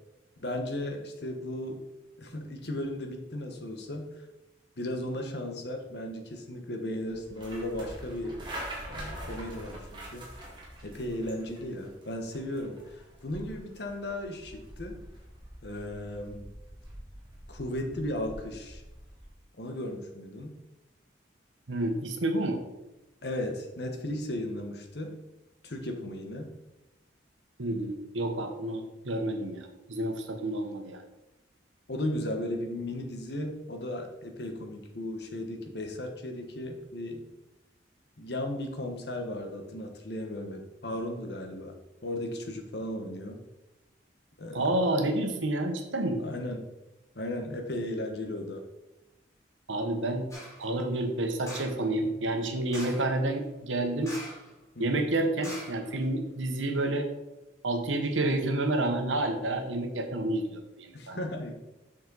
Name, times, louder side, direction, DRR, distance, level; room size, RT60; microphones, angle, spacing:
voice 1, 0.4-1.8 2.2-4.1 4.8-8.4 8.9-10.3 10.8-15.0 15.6-16.5 17.5-18.8 19.6-20.5 23.2-25.2 25.6-26.5 31.9-37.2 38.2-43.4 44.4-44.7 46.2-46.6 47.1-48.6 54.7-55.0 60.9-61.6, left 1 dB, 60° left, 4 dB, 1.3 m, -36 dB
Wooden bridge, 7.1-19.3, right 1 dB, 25° right, 1.9 m, -45 dB
voice 2, 21.7-22.6 27.6-31.0 44.5-46.2 49.7-50.3 50.6-54.1 54.8-57.1 57.6-61.2, right 1 dB, 90° right, 5 dB, 1.2 m, -29 dB
sound 1, 50.3-50.7 51.4-51.8 52.7-53.1 54.0-54.5 54.8-54.9 55.4-56.3 56.7-56.8, left 1 dB, 15° left, 2.4 m, -43 dB
7.5 x 6.1 x 4.0 m, 0.97 s
head